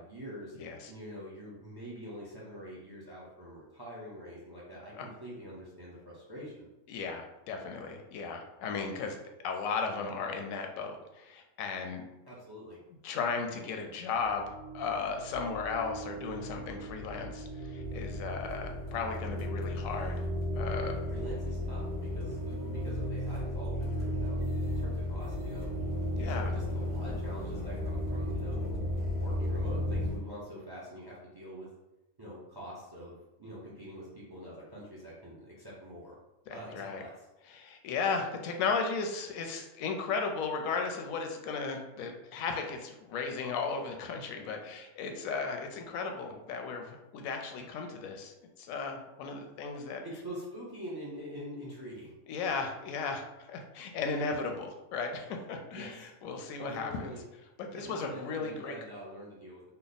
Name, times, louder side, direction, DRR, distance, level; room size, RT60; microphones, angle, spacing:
voice 1, 0.0-0.6 0.9-6.7 12.3-12.8 20.8-25.7 26.2-28.7 29.2-31.7 32.2-36.1 36.5-37.3 47.6-47.7 50.0-52.1 55.7-56.1 56.6-57.2 58.0-59.6, equal, 30° right, -5 dB, 0.4 m, -45 dB
voice 2, 0.6-0.9 4.9-5.1 6.9-12.0 13.0-20.2 20.5-21.0 26.1-26.5 36.5-37.0 37.5-50.0 52.3-57.1 57.6-58.7, left 5 dB, 90° left, 4 dB, 1.0 m, -35 dB
sound 1, 14.2-30.1, equal, 65° right, 1.4 m, -35 dB
sound 2, 17.8-30.2, left 2 dB, 45° left, 0.6 m, -43 dB
3.3 x 2.0 x 4.0 m, 0.98 s
omnidirectional pair, 1.4 m